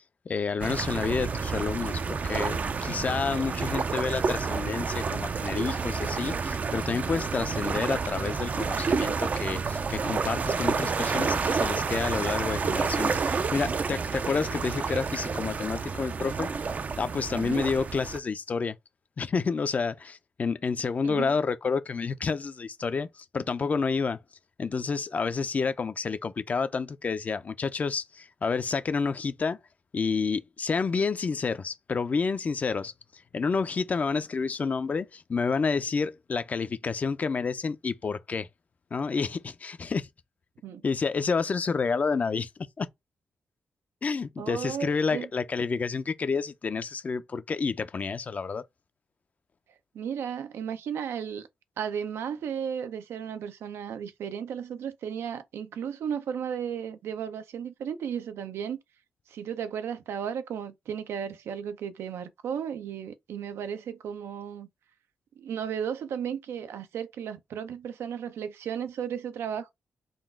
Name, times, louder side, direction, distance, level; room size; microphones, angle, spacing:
voice 1, 0.3-16.5 17.0-18.8 19.2-24.2 24.6-29.6 29.9-32.9 33.3-38.5 38.9-40.1 40.8-42.5 42.8-42.9 44.0-48.6, left 5 dB, 35° left, 0.5 m, -29 dB
sound 1, 0.6-18.2, right 5 dB, 40° right, 0.4 m, -29 dB
voice 2, 17.3-17.6 21.0-21.3 40.6-40.8 44.4-45.3 49.9-51.5 51.8-58.8 59.3-64.7 65.4-69.7, right 8 dB, 85° right, 0.5 m, -34 dB
3.8 x 2.4 x 3.5 m
cardioid pair, 120°, 4 cm